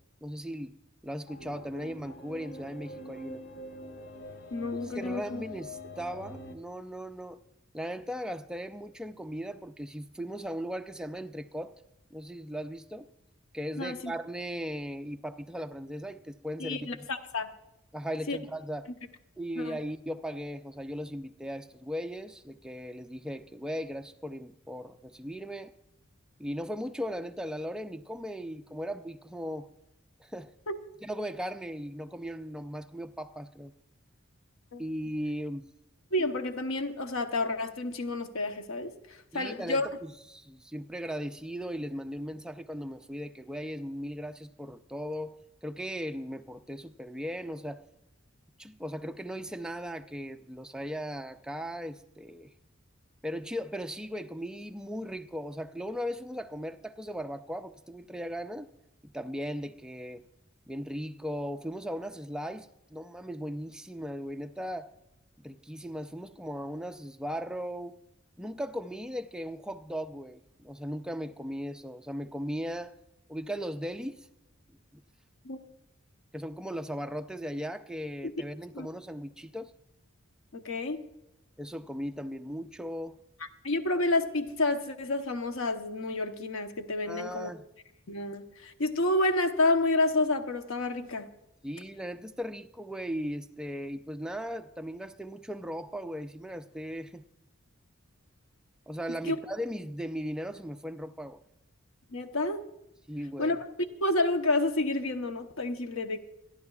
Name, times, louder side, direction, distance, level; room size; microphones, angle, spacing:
voice 1, 0.2-0.8 1.0-3.4 4.8-7.4 7.7-11.7 12.1-13.1 13.5-17.1 17.9-18.9 19.4-25.7 26.4-29.7 30.2-30.5 31.0-33.7 34.8-35.7 39.3-47.8 48.6-52.5 53.2-58.7 59.0-60.2 60.7-64.9 65.4-67.9 68.4-72.9 73.3-74.3 74.9-75.0 76.3-79.7 81.6-83.2 87.0-87.7 91.6-97.2 98.9-101.4 103.1-103.6, equal, 5° right, 0.4 m, -37 dB
sound 1, 1.3-6.5, left 1 dB, 55° left, 1.0 m, -45 dB
voice 2, 4.5-5.4 13.8-14.1 16.6-17.5 18.3-18.4 19.6-19.8 30.7-30.8 34.7-34.8 36.1-38.9 39.3-39.9 75.4-75.6 78.2-78.3 78.7-78.9 80.5-81.0 83.6-87.5 88.1-91.3 99.3-99.4 102.1-102.7 103.4-103.6 104.0-106.2, left 2 dB, 75° left, 0.9 m, -29 dB
26.5 x 11.0 x 2.4 m
head